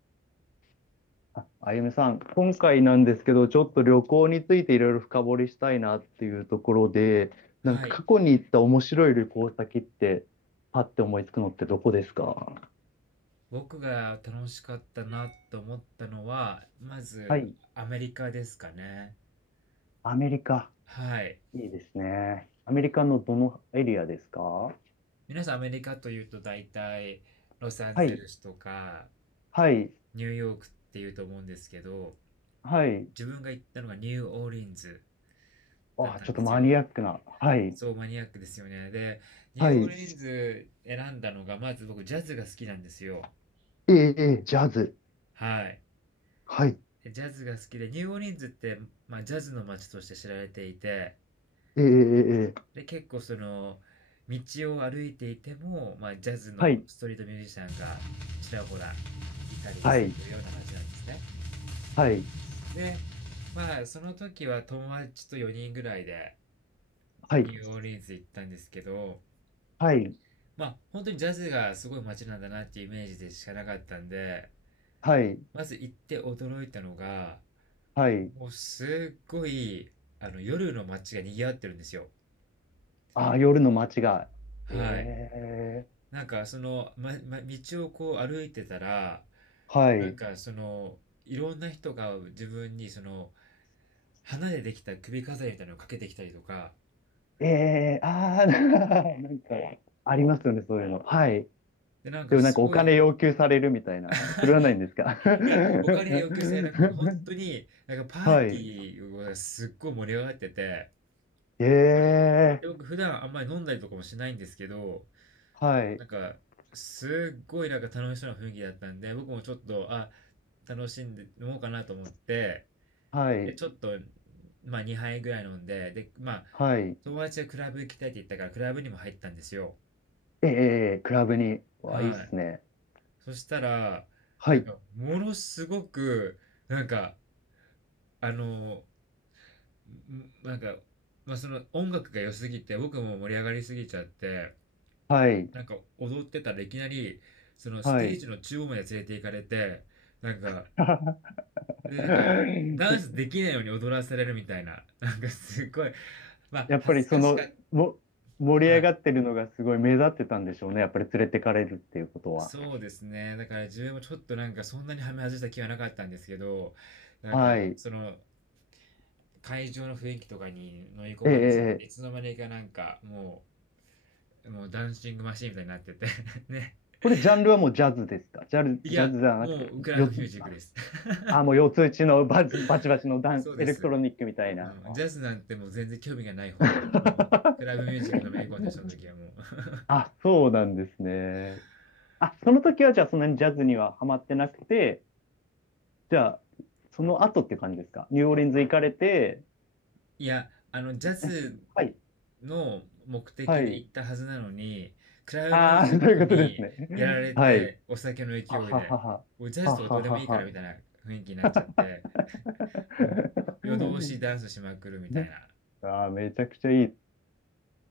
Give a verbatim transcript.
あ、あゆみさん、今回なんですけど、ちょっと旅行についていろいろ深掘りしたいなっていうところで、なんかはい。過去に行った面白い旅行先って、パッて思いつくのってどこですか？僕が楽しかったなと思ったのは、まずはい、アメリカですかね。アメリカ。はい。いいですね。アメリカのどのエリアですか？皆さんアメリカというと大体ロサンはい、ゼルスとかはい、ニューヨークっていうと思うんですけど、はい。自分が行ったのがニューオーリンズだっあ、たんですよ。ちょっとマニアックな。はい、そう、マニアックですよね。で、ニュはい。ーオーリンズ選んだのが、まず僕ジャズが好きなんですよ。ええ、ええジャズ。はい。はい。でジャズが好きで、ニューオーリンズって、まあ、ジャズの街として知られていて、ええ、ええ、ええで、結構その、道を歩いていても、まあ、ジャズはい、のストリートミュージシャンがちらほらいたりすはい、るような街なんですね。はい、で、まあ、その時は友達とよにんぐらいではい、ニューオーリンズ行ったんですけど、はい、まあ、本当にジャズがすごい街なんだなっていうイメージでしかなかったんで、はい、まず行って驚いたのが、はい。もうすっごい、あの、夜の街が賑わってるんですよ。あ、夜の街が。えはい。え、なんかその、ま、ま、道をこう歩いてたら、はい、なんかその、いろんな人が自分にその、花でできた首飾りみたいなのをかけてきたりとか、ええ、ああ、なんか、ありますよね、そういうの。はい。で、なんかでもなんかおすごい、金要求されるみたいな。それはないんですか？いや、お金要求されなくて、本当に、なんかパーテはい。ィーがすっごい盛り上がってて、えで、え、僕普段あんまり飲んだりとかもしないんですけど、はい。なんか、すっごいなんか楽しそうな雰囲気だったんで、僕もちょっと、あ、楽しんで飲もうかなと思って、で、はい。ちょっと、まあにはいぐらい飲んで、で、まあ、はい。友達がクラブ行きたいって言ったから、クラブにも入ったんですよ。ええ、クラブに。わ、いいっはい。すね。そしたら、はい。なんか、ものすごく、なんか、あの、んなんか、まあその音楽が良すぎて、僕も盛り上がりすぎちゃって、はい。なんか踊ってたらいきなり、そのスはい。テージの中央まで連れて行かれて、なんか、で、なんか、ダンスできないように踊らされるみたいな、なんかすごい、まあ、やっぱ恥りその、ずかしかっも、盛りた。はい。上がってるのがすごい目立ってたんでしょうね。やっぱり連れてかれるっていうことは。そうですね。だから自分もちょっとなんかそんなにはめ外した気はなかったんですけど、なんか、はい。その、会場の雰囲気とかに飲み込えまれすぎて、いえ、ええ、つの間にかなんかもう、もうダンシングマシーンみたいになっててね。これジャンルはもうジャズですか？ジャル、ジャズいや、じゃなくて、もうウクライナミュー四つ、あ、ジックです。あ、もう四つ打ちのバチバチバチのダン、エレクトそうです。ロニックみたいな。うん、ジャズなんてもう全然興味がない方で、もう、クラブミュージックのめり込んで、その時はもう。あ、そうなんですね。あ、その時はじゃあそんなにジャズにはハマってなくて、じゃあ、その後っていう感じですか？ニューオーリンズ行かれて、いや、あの、ジャズはい、の目的ではい。行ったはずなのに、クラブミューああ、ジックそういうことですにやらね。はい。れて、お酒の勢ははいで、はは。もうジャははズとかどうでもいいからはは。みたいな雰囲気になっちゃって、もう夜通しダンスしまくるみたいな。ああ、めちゃくちゃいい。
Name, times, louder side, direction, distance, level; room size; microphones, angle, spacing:
voice 1, 1.6-7.3 7.6-9.5 10.0-10.2 10.7-12.6 17.3-17.5 20.0-20.7 21.5-24.7 28.0-28.2 29.5-29.9 32.6-33.1 36.0-37.8 39.6-39.9 43.9-44.9 46.5-46.7 51.8-52.5 56.6-56.8 59.8-60.1 62.0-62.2 67.3-67.5 69.8-70.1 75.0-75.4 78.0-78.3 83.2-84.3 84.7-85.8 89.7-90.2 97.4-99.8 100.1-101.4 102.3-104.1 104.4-107.3 108.3-108.6 111.6-112.6 115.6-116.0 123.1-123.5 126.6-126.9 130.4-131.6 131.8-132.6 134.4-134.6 145.1-145.5 147.8-148.1 150.8-151.3 152.0-152.8 156.7-157.4 157.7-157.9 158.4-162.5 167.3-167.7 171.2-171.8 177.0-179.5 179.9-180.1 181.3-185.0 186.6-187.5 188.0-188.9 189.9-191.6 192.2-195.0 196.1-196.4 197.0-199.4 201.8-201.9 203.5-203.8 205.5-207.7 208.5-209.2 209.7-210.4 211.4-211.5 212.1-212.2 212.6-213.3 213.6-214.1 215.1-215.3 215.8-216.9, left 4 dB, 40° left, 0.4 m, -23 dB
voice 2, 7.7-8.0 13.5-17.5 17.8-19.1 20.9-21.3 25.3-27.2 27.6-29.1 30.1-30.6 30.9-32.1 33.2-35.0 36.0-36.7 37.8-43.3 45.4-45.8 47.0-51.1 52.7-54.0 54.3-56.8 57.0-58.0 58.4-58.9 59.5-61.2 62.7-63.0 63.5-66.3 67.4-69.2 70.6-74.5 75.5-77.4 78.4-79.9 80.2-82.1 84.7-85.1 86.1-89.4 90.0-91.0 91.3-93.3 94.2-96.7 102.0-102.9 104.1-104.7 105.5-110.9 112.6-115.3 116.1-116.4 116.7-120.3 120.7-122.6 123.6-126.5 127.1-129.7 131.9-132.3 133.3-134.0 134.5-136.3 136.7-137.1 138.2-138.8 139.4-139.6 139.9-140.8 141.3-144.5 145.5-149.8 150.2-150.6 151.9-152.3 152.7-157.5 158.7-158.8 162.4-168.2 169.4-171.5 171.8-173.4 174.4-176.7 177.0-177.4 178.8-179.1 179.4-181.4 182.5-182.9 183.4-183.9 184.6-187.3 187.6-189.8 191.4-192.2 200.2-200.5 200.7-201.9 202.4-206.6 207.0-208.9 209.4-211.5 211.8-212.0 212.7-213.2 213.6-215.4, right 3 dB, 80° right, 1.0 m, -35 dB
sound 1, 57.7-63.8, equal, 10° left, 2.0 m, -39 dB
4.5 x 3.3 x 2.8 m
head